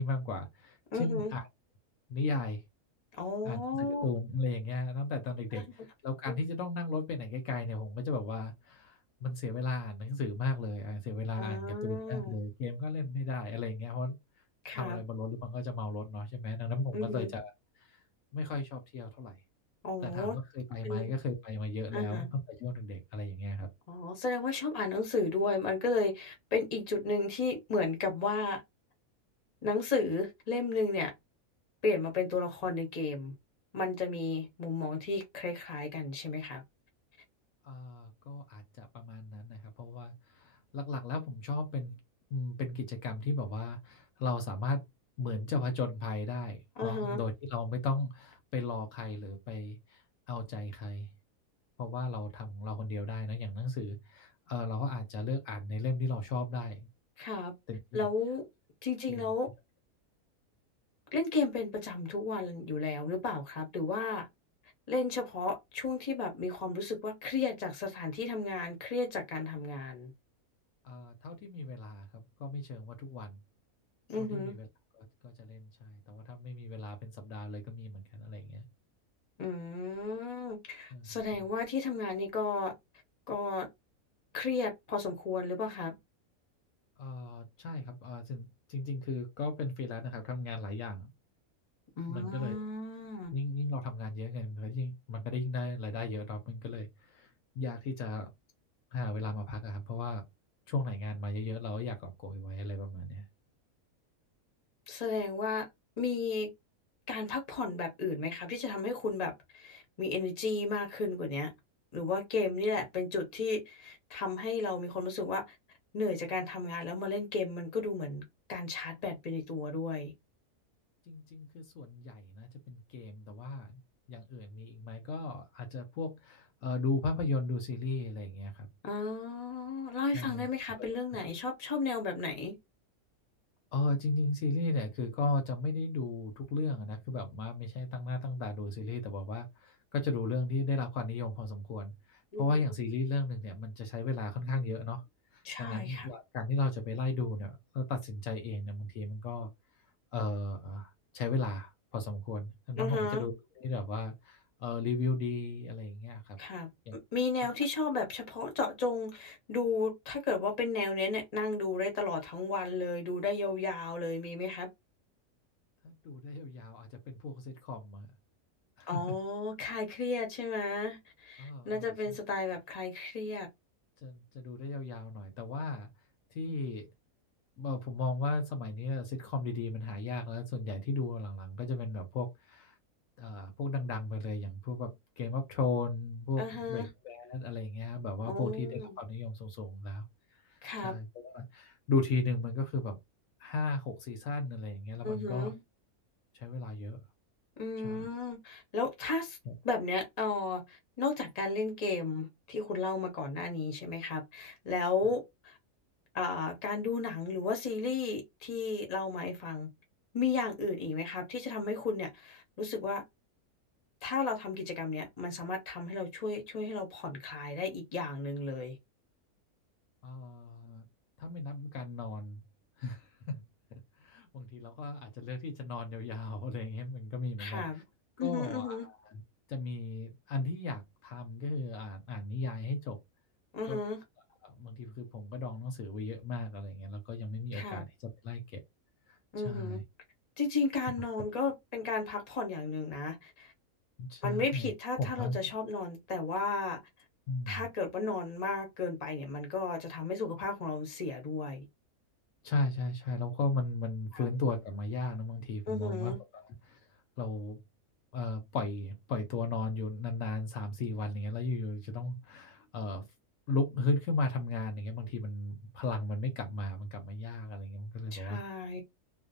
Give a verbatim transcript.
มากกว่า เช่น อือฮึ อ่านนิยาย อ๋อ่านหนังสือการ์ตูอ น อะไรอย่างเงี้ย ตั้งแต่ตอนเด็ก ๆ แล้วการที่จะต้องนั่งรถไปไหนไกล ๆ เนี่ย ผมก็จะแบบว่า มันเสียเวลาอ่านหนังสือมากเลย อ่า เสียเวลาออ่านการ์ตูนมากเลา ย เกมก็เล่นไม่ได้ อะไรอย่างเงี้ย เพราะทครัำอะไรบ บนรถแล้วมันก็จะเมารถเนาะ ใช่ไหม ดังนั้นผมอือฮก็เลยจะึ ไม่ค่อยชอบเที่ยวเท่าไร อ๋อ แต่ถามว่าเคยไปไหม เป็น ก็เคยไปมาเยอะอแะฮล้วะ ตั้งแต่ช่วงเด็ก ๆ อะไรอย่างเงี้ยครับ อ๋อ แสดงว่าชอบอ่านหนังสือด้วย มันก็เลยเป็นอีกจุดหนึ่งที่เหมือนกับว่า หนังสือเล่มหนึ่งเนี่ย เปลี่ยนมาเป็นตัวละครในเกม มันจะมีมุมมองที่คล้าย ๆ กันใช่ไหมครับ? อ่า ก็อาจจะประมาณนั้นนะครับ เพราะว่าหลัก ๆ แล้วผมชอบเป็น อืม เป็นกิจกรรมที่แบบว่าเราสามารถเหมือนจะผจญภัยได้เนาะ อะฮโดยะ ที่เราไม่ต้องไปรอใคร หรือไปเอาใจใคร เพราะว่าเราทำของเราคนเดียวได้นะ อย่างหนังสือ เอ่อ เราก็อาจจะเลือกอ่านในเล่มที่เราชอบได้ ครับ เต็มทแีล่ ้วจริง ๆ แล้ว เล่นเกมเป็นประจำทุกวันอยู่แล้วหรือเปล่าครับ? หรือว่าเล่นเฉพาะช่วงที่แบบมีความรู้สึกว่า เครียดจากสถานที่ทำงาน เครียดจากการทำงาน? อ่า เท่าที่มีเวลาครับ ก็ไม่เชิงว่าทุกวัน เอท่าือทฮี่ึ มีเวลาก็ ก็จะเล่น ใช่ แต่ว่าถ้าไม่มีเวลาเป็นสัปดาห์เลยก็มีเหมือนกัน อะไรอย่างเงี้ย อืม ใแสดช่ ๆ งว่าที่ทำงานนี่ก็ ก็เครียดพอสมควรหรือเปล่าครับ? เอ่อ ใช่ครับ อ่า จึง จริง ๆ คือก็เป็น Freelance นะครับ ทำงานหลายอย่าง อืมันก็เลย ม ยิ่ง ยิ่งเราทำงานเยอะไง มันก็ยิ่ง มันก็ยิ่งได้รายได้เยอะเนาะ มันก็เลยยากที่จะหาเวลามาพักอะครับ เพราะว่าช่วงไหนงานมาเยอะ ๆ เราก็อยากกอบโกยไว้ อะไรประมาณเนี้ย แสดงว่ามีการพักผ่อนแบบอื่นไหมครับ? ที่จะทำให้คุณแบบมีเอเนอร์จีมากขึ้นกว่าเนี้ย หรือว่าเกมนี่แหละเป็นจุดที่ทำให้เรามีความรู้สึกว่า เหนื่อยจากการทำงาน แล้วมาเล่นเกมมันก็ดูเหมือนการชาร์จแบตไปในตัวด้วย? จริง ๆ คือส่วนใหญ่นะจะเป็นเกม แต่ว่าอย่างอื่นมีอีกไหม ก็อาจจะพวก เอ่อ ดูภาพยนตร์ ดูซีรีส์ อะไรอย่างเงี้ยครับ อ๋อ เล่าใใหช้ฟังได้ไหมคร่ ับ เป็นเรื่องไหน? ชอบ ชอบแนวแบบไหน? เออ จริง ๆ ซีรีส์เนี่ย คือก็จะไม่ได้ดูทุกเรื่องอะนะ คือแบบว่าไม่ใช่ตั้งหน้าตั้งตาดูซีรีส์ แต่แบบว่าก็จะดูเรื่องที่ได้รับความนิยมพอสมควร อเือฮพราะว่าอย่างึ ซีรีส์เรื่องหนึ่งเนี่ย มันจะใช้เวลาค่อนข้างเยอะเนาะ ใชดั่งนั้น ครกั บ การที่เราจะไปไล่ดูเนี่ย แล้วตัดสินใจเองเนี่ย บางทีมันก็ เอ่อ ใช้เวลาพอสมควร ดังนอัืนอฮผมจะดูึ ที่แบบว่า เอ่อ รีวิวดี อะไรอย่างเงี้ยครับ ครับ อย่าง ม มีแนวที่ชอบแบบเฉพาะเจาะจง ดู ถ้าเกิดว่าเป็นแนวเนี้ยเนี่ย นั่งดูได้ตลอดทั้งวันเลย ดูได้ยาว ๆ เลย มีไหมครับ? ถ้าดูได้ยาว ๆ อาจจะเป็นพวก Sitcom อะครับ อ๋อ คลายเครียดใช่ไหม? เอน่าอ จะเปๆ ็ใชนสไต่ ล์แบบคลายเครียด จะ จะดูได้ยาว ๆ หน่อย แต่ว่าที่ เอ่อ ผมมองว่าสมัยเนี้ย Sitcom ดี ๆ มันหายากแล้ว ส่วนใหญ่ที่ดูหลัง ๆ ก็จะเป็นแบบพวก เอ่อ พวกดัง ๆ ไปเลย อย่างพวกแบบ Game of Thrones พวก อะฮะ Breaking Bad อะไรอย่างเงี้ย แบบว่าอ๋พวกที่ได้รับคอ วามนิยมสูง ๆ แล้ว ครใชั่บ เพราะว่าดูทีหนึ่งมันก็คือแบบ ห้าหก ซีซัน อะไรอย่างเงี้ย แล้วอือฮมันก็ึ ใช้เวลาเยอะ อืใช่ ม แล้วถ้า ส ครับ แบบเนี้ย เอ่อ นอกจากการเล่นเกมที่คุณเล่ามาก่อนหน้านี้ ใช่ไหมครับ แล้ว ครับ อ่า การดูหนัง หรือว่าซีรีส์ที่เล่ามาให้ฟัง มีอย่างอื่นอีกไหมครับ? ที่จะทำให้คุณเนี่ยรู้สึกว่า ถ้าเราทำกิจกรรมเนี้ย มันสามารถทำให้เราช่วย ช่วยให้เราผ่อนคลายได้อีกอย่างหนึ่งเลย เอ่อ ถ้าไม่นับการนอน บางทีเราก็อาจจะเลือกที่จะนอนยาว ๆ อะไรอย่างเงี้ย มันก็มีเหมือนครกัน ับ อก็ ือฮอ่ึ ๆ า จะมีอันที่อยากทำ ก็คืออ่าน อ่านนิยายให้จบ กอือ็ ฮึ อ่า บางทีคือผมก็ดองหนังสือไว้เยอะมาก อะไรอย่างเงี้ย แล้วก็ยังไม่มีโอครกัาสบ ที่จะไปไล่เก็บ ใชอือฮึ ่ จริง ๆ การนอนก็เป็นการพักผ่อนอย่างหนึ่งนะ ใชมั่ นไม่ผิดถ้า ถ้ผมาเวร่า าจะชอบนอน แต่ว่าอืถ้าม เกิดว่านอนมากเกินไปเนี่ย มันก็จะทำให้สุขภาพของเราเสียด้วย ใช่ ๆ ๆ แล้วก็มัน มันฟคืร้ับ นตัวกลับมายากนะ บางทีผอือฮมมองว่าึ แบบว่าเรา เอ่อ ปล่อย ปล่อยตัวนอนอยู่นาน ๆ สามสี่ วัน อย่างเงี้ย แล้วอยู่ ๆ จะต้อง เอ่อ ฟ ลุกฮึดขึ้นมาทำงาน อย่างเงี้ย บางทีมัน พลังมันไม่กลับมา มันกลับมายาก อะไรอย่างเงี้ย มันก็เลยแใบชบว่า ่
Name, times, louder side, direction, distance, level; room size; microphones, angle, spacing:
voice 1, 0.0-1.5 2.1-2.6 3.4-14.2 14.7-17.5 18.3-19.3 20.0-23.7 37.6-42.0 42.3-44.8 45.2-50.0 50.3-51.1 51.8-56.9 57.7-58.1 59.1-59.2 70.8-73.4 74.2-74.7 75.0-78.7 80.9-81.1 87.0-91.1 92.1-92.6 93.3-97.3 97.6-98.3 98.9-100.2 100.7-103.3 121.1-123.8 124.1-128.7 130.1-130.5 133.7-145.0 145.3-149.5 150.1-156.4 156.9-157.0 165.8-168.1 168.8-169.2 171.4-172.2 174.0-175.9 176.3-176.9 177.6-182.7 183.2-190.0 190.5-193.0 193.4-195.5 196.3-197.0 197.8-198.1 199.5-199.6 220.0-220.9 221.2-222.4 222.8-223.4 223.7-227.8 228.2-229.2 229.5-233.0 233.7-233.8 234.4-237.9 238.2-238.6 239.4-239.8 244.0-244.7 245.0-245.3 247.3-247.7 252.4-256.8 257.2-257.6 258.1-263.1 263.5-268.4, left 3 dB, 70° left, 0.9 m, -35 dB
voice 2, 0.9-1.4 3.2-4.0 5.5-5.7 6.3-6.4 11.4-12.4 14.6-15.0 16.9-17.3 19.8-20.4 20.8-21.1 21.9-22.3 23.9-28.6 29.6-31.1 31.8-33.3 33.7-36.6 46.8-47.2 57.2-57.5 57.9-58.4 58.8-59.5 61.1-64.3 64.9-70.1 74.1-74.5 79.4-82.7 83.3-83.7 84.3-86.0 92.0-93.4 104.9-105.7 106.0-106.5 107.1-111.5 111.9-115.6 115.9-118.2 118.5-120.1 128.8-132.6 142.3-142.6 145.4-146.1 152.8-153.3 156.4-156.7 157.1-164.7 168.9-173.5 186.4-186.9 188.2-188.9 190.6-190.9 195.0-195.6 197.6-199.4 199.6-205.6 206.1-209.7 210.1-213.0 214.0-218.8 227.4-227.8 228.2-228.9 233.5-234.0 237.5-237.8 239.3-239.8 240.4-243.5 244.2-246.8 247.5-251.7 255.7-256.2 268.1-268.8, left 4 dB, 35° left, 0.6 m, -34 dB
2.5 x 2.1 x 2.5 m
omnidirectional pair, 1.6 m